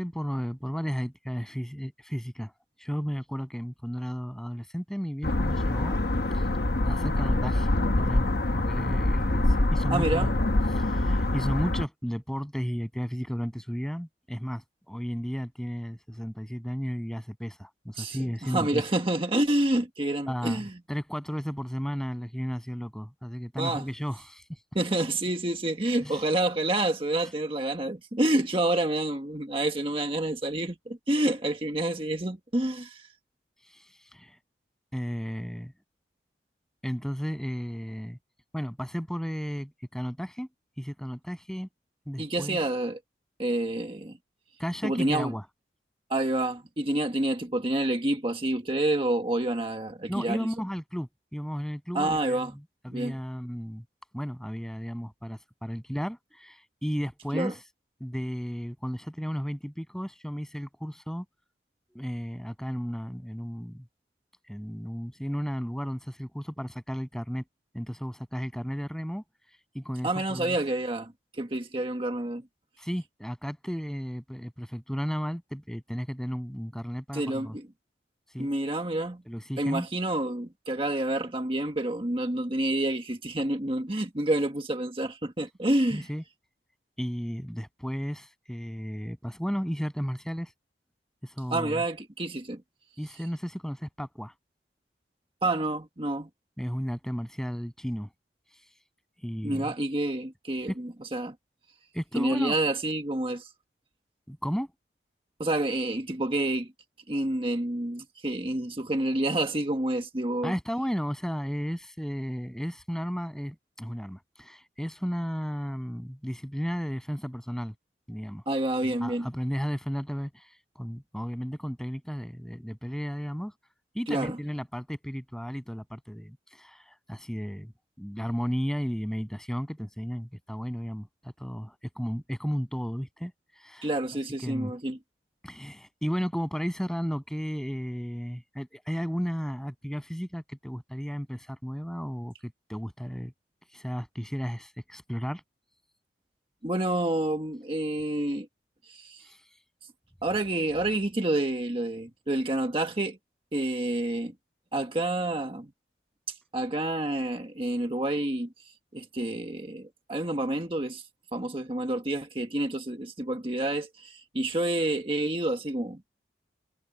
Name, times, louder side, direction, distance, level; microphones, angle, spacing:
voice 1, 0.0-2.5 2.8-6.0 6.3-6.5 6.8-7.7 8.0-8.3 8.5-10.4 10.7-18.8 20.3-24.4 26.0-26.2 33.7-34.4 34.9-35.7 36.8-38.2 38.5-40.5 40.8-41.7 42.1-42.6 44.6-45.5 50.1-52.4 52.8-53.8 54.1-57.6 58.0-61.2 61.9-63.8 64.5-67.4 67.7-69.2 69.7-70.6 72.8-77.6 78.3-78.5 79.2-79.9 85.9-86.2 87.0-90.5 91.2-91.8 93.0-94.3 96.6-98.1 99.2-99.7 101.9-102.5 104.3-104.7 110.4-117.7 118.1-118.4 118.8-120.5 120.7-123.5 123.9-127.7 128.0-133.9 134.4-134.7 135.4-143.3 143.7-145.4 149.3-149.4, equal, 5° left, 7.9 m, -34 dB
sound 1, 5.2-11.9, left 1 dB, 65° left, 1.2 m, -25 dB
voice 2, 9.9-10.3 18.0-20.7 23.6-23.8 24.7-33.1 42.2-43.0 43.4-44.2 44.8-45.3 46.1-50.5 51.9-52.5 52.9-53.2 57.3-57.5 70.0-72.4 77.1-77.6 78.4-79.2 79.6-86.1 91.5-92.6 95.4-96.3 99.4-101.3 102.1-103.5 105.4-106.7 107.1-110.5 118.5-119.3 124.1-124.4 133.8-135.0 146.6-148.5 148.9-149.3 150.2-153.2 153.5-154.3 154.7-155.7 156.5-158.5 158.9-161.0 161.3-166.0, right 1 dB, 30° right, 1.5 m, -28 dB
head